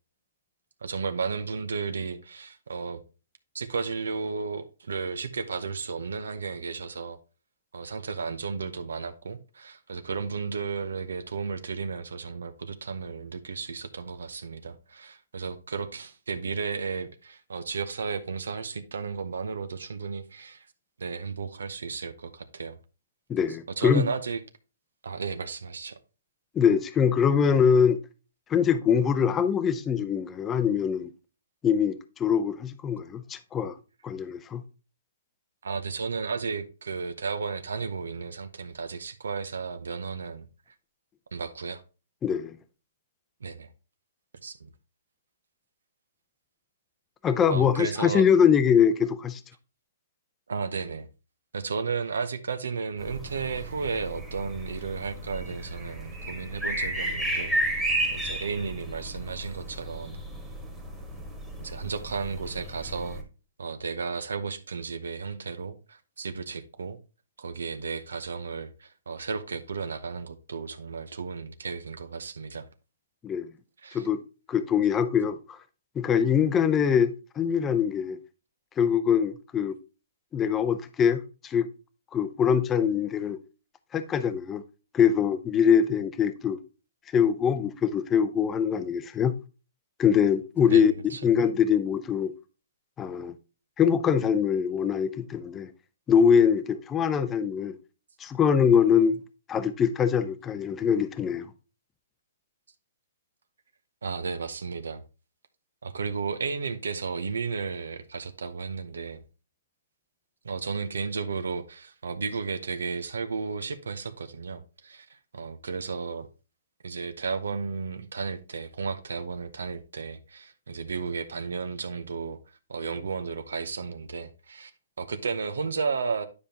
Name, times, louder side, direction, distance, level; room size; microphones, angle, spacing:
voice 1, 0.8-3.0 3.5-7.2 7.7-20.7 21.0-22.8 23.8-24.4 25.0-26.0 35.6-40.5 41.3-41.8 43.4-43.7 44.4-44.7 47.5-48.3 50.5-51.1 51.5-57.5 58.1-60.2 61.6-63.2 63.6-67.0 67.4-72.7 73.8-74.1 90.7-91.2 104.0-105.0 105.8-109.2 110.4-116.3 116.8-122.4 122.7-124.7 125.0-126.3, right 5 dB, 85° right, 0.9 m, -33 dB
voice 2, 23.3-24.1 26.6-28.0 28.5-31.1 31.6-33.7 34.0-34.6 42.2-42.6 47.2-49.4 73.2-73.5 73.9-74.2 74.5-75.4 76.0-78.2 78.8-79.8 80.3-81.7 82.1-83.4 83.9-84.6 84.9-86.6 87.1-89.3 90.0-90.9 91.2-92.3 93.0-93.3 93.8-95.7 96.1-97.8 98.2-99.2 99.5-101.5, left 7 dB, 15° left, 0.5 m, -23 dB
sound 1, 53.0-63.2, right 1 dB, ahead, 1.5 m, -33 dB
9.8 x 5.3 x 2.8 m
hypercardioid pair, 155°, 0 cm